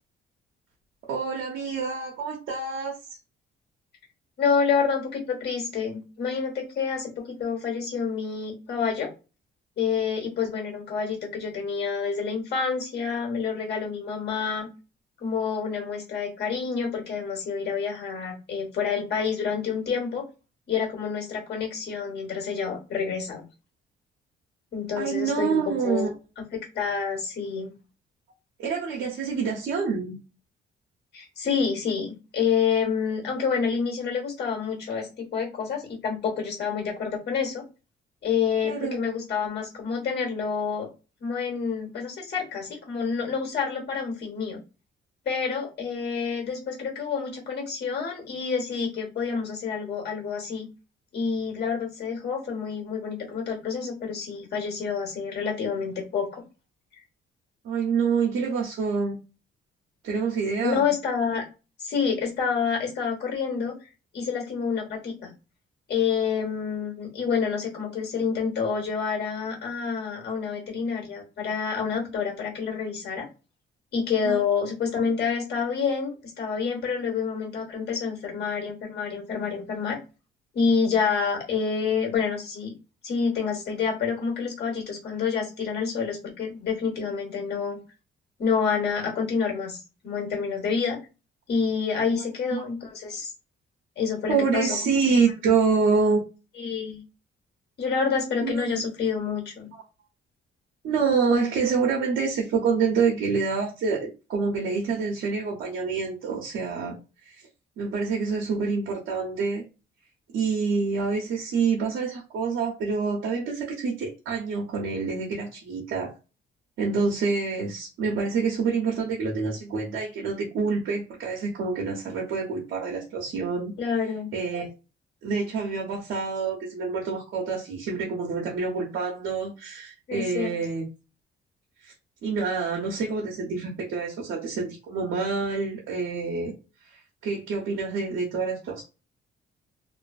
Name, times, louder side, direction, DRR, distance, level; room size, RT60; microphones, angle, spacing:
voice 1, 1.0-3.0 25.0-26.1 28.6-30.2 38.6-39.0 57.6-59.2 60.0-60.9 74.2-74.4 92.1-92.2 92.5-92.6 94.3-96.2 98.4-98.8 100.8-107.0 107.2-107.4 107.8-109.6 110.3-116.1 116.8-123.7 124.3-124.7 125.2-130.8 131.8-131.9 132.2-136.5 136.9-138.8, right 5 dB, 80° right, -2 dB, 0.8 m, -27 dB
voice 2, 4.4-9.1 9.8-14.7 15.2-20.2 20.7-23.4 24.7-26.1 26.7-27.7 31.1-37.6 38.2-40.9 41.2-44.6 45.2-50.7 51.1-56.4 60.6-61.4 61.8-63.7 64.1-65.3 65.9-73.3 73.9-80.0 80.5-82.7 83.0-87.8 88.4-89.8 90.0-91.0 91.5-93.3 94.0-94.8 96.6-97.0 97.8-99.7 123.8-124.3 130.1-130.5, left 6 dB, 55° left, 1 dB, 1.3 m, -28 dB
2.6 x 2.5 x 2.4 m, 0.31 s
cardioid pair, 90°, 20 cm